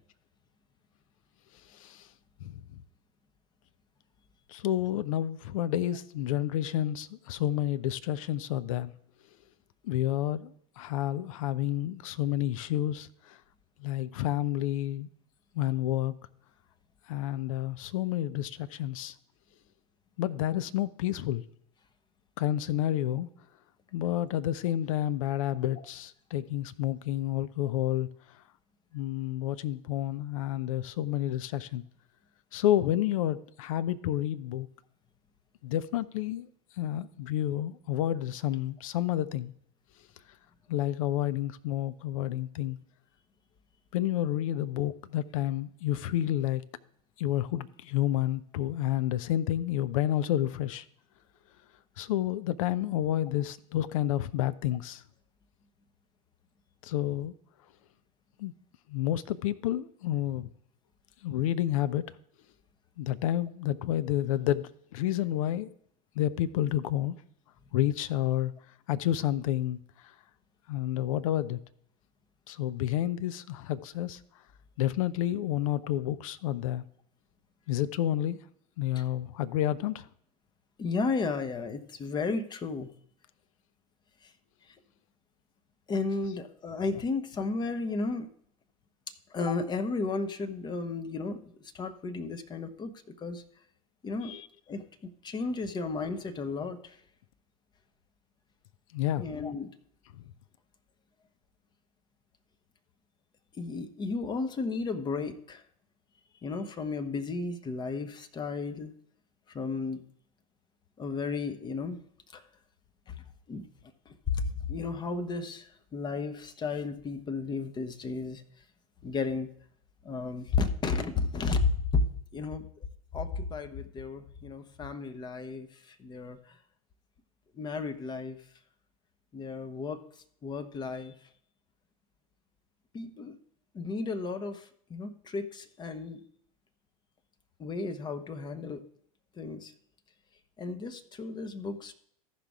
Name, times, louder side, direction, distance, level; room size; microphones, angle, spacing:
voice 1, 1.7-2.1 2.4-2.8 4.5-8.9 9.8-13.4 13.8-15.1 15.5-16.1 17.1-19.2 20.2-21.4 22.4-23.3 23.9-28.1 28.9-31.8 32.5-34.7 35.6-36.5 36.8-39.5 40.7-42.8 43.9-46.6 47.2-50.8 52.0-55.0 56.8-57.3 58.4-58.5 58.9-60.5 61.2-62.0 63.0-65.7 66.1-67.2 67.7-68.5 68.9-69.8 70.7-71.6 72.5-74.2 74.8-76.8 77.7-78.4 78.8-80.1 94.2-94.5 98.9-99.2, left 12 dB, 55° left, 0.6 m, -30 dB
voice 2, 80.8-82.9 84.2-84.3 85.9-88.3 89.1-92.9 93.2-93.4 94.0-94.3 94.7-97.0 99.2-99.7 103.5-105.6 106.4-108.9 109.5-110.0 111.0-112.0 112.3-112.4 113.1-113.2 113.5-113.6 114.1-118.4 119.0-119.5 120.0-122.0 122.3-122.6 123.1-126.6 127.5-128.4 129.3-130.0 130.4-131.1 132.9-133.4 133.7-136.2 137.6-138.9 139.4-139.7 140.6-141.9, left 4 dB, 20° left, 0.9 m, -33 dB
14.0 x 6.0 x 3.6 m
figure-of-eight pair, 90°, 20 cm